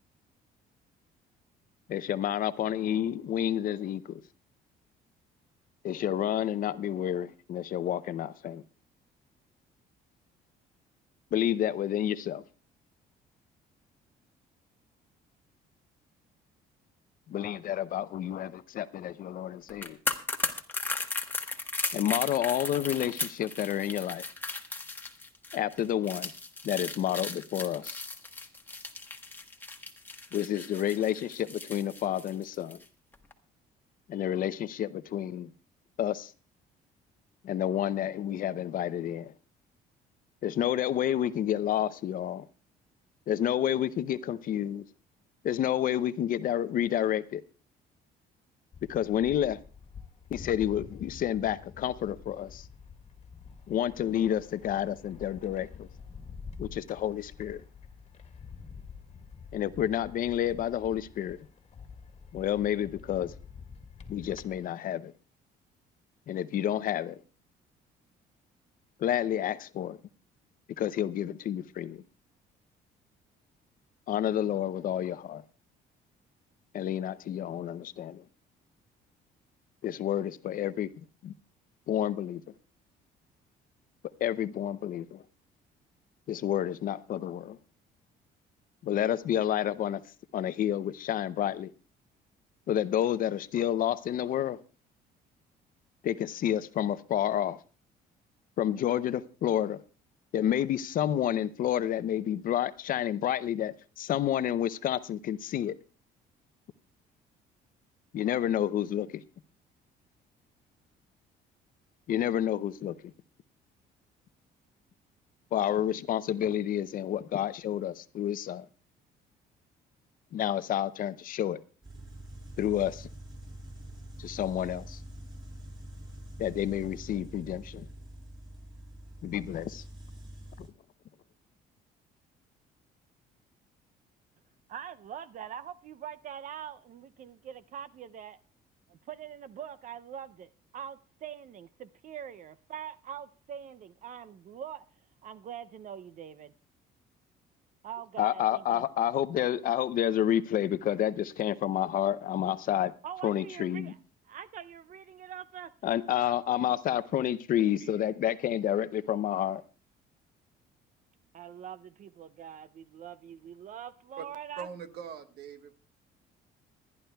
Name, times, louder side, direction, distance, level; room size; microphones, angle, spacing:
voice 1, 1.9-4.2 5.8-8.6 11.3-12.4 17.3-20.0 21.9-24.3 25.5-26.3 26.6-28.0 30.3-32.8 34.1-35.5 36.0-36.3 37.4-39.3 40.4-42.5 43.3-44.9 45.4-47.4 48.9-49.6 50.3-52.6 53.7-55.9 56.6-57.6 59.5-61.4 62.3-63.3 64.1-65.1 66.3-67.2 69.0-70.0 70.8-72.0 74.1-75.4 76.7-78.2 79.8-80.9 81.2-81.3 81.9-82.4 84.2-85.2 86.3-87.6 88.8-90.0 90.3-91.7 92.7-94.6 96.0-97.6 98.6-99.8 100.3-105.7 108.1-109.2 112.1-113.0 115.5-118.7 120.3-121.6 122.6-123.1 124.2-125.0 126.4-127.9 129.2-129.8 130.6-130.7 148.2-152.9 153.2-153.9 155.8-159.6, left 11 dB, 55° left, 0.6 m, -29 dB
sound 1, 19.7-32.8 33.1-33.3, left 3 dB, 10° left, 1.2 m, -36 dB
sound 2, 48.7-64.7, left 5 dB, 40° left, 1.6 m, -48 dB
sound 3, 121.8-130.7, equal, 25° right, 8.0 m, -45 dB
voice 2, 134.7-138.4 138.9-144.8 145.2-146.5 147.8-148.9 153.0-154.0 154.3-155.7 156.2-156.4 157.8-157.9 161.3-164.7, right 9 dB, 50° right, 0.5 m, -43 dB
voice 3, 164.6-165.7, right 7 dB, 70° right, 1.2 m, -41 dB
26.0 x 11.0 x 2.3 m
cardioid pair, 110°, 17 cm